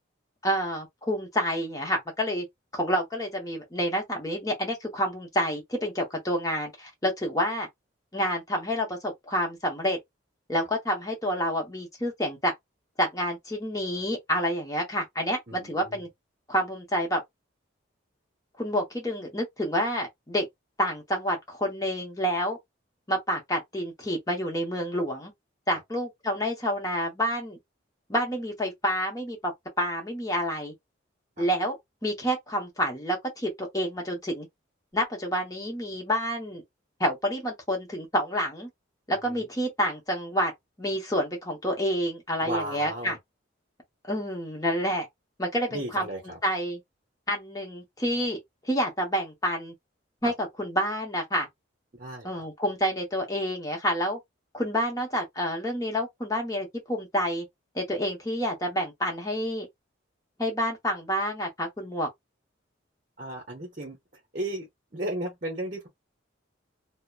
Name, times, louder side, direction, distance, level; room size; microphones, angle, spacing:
voice 1, 0.4-2.4 2.7-7.7 8.1-10.0 10.5-12.5 13.0-16.1 16.5-17.2 18.6-20.5 20.8-22.6 23.1-25.3 25.7-27.6 28.1-29.5 29.8-30.7 31.4-34.5 34.9-36.6 37.0-38.7 39.1-40.5 40.8-43.2 44.1-45.1 45.4-46.1 46.4-46.8 47.3-48.4 48.6-49.7 50.2-50.3 50.6-51.5 52.2-54.2 54.5-57.5 57.7-59.7 60.4-62.1, equal, 15° left, 0.8 m, -28 dB
voice 2, 15.5-16.0 31.4-31.5 39.1-39.5 42.4-43.2 45.7-46.4 50.2-50.3 51.9-52.5 63.2-64.0 64.3-65.9, right 1 dB, 40° right, 0.8 m, -35 dB
2.8 x 2.0 x 2.2 m
head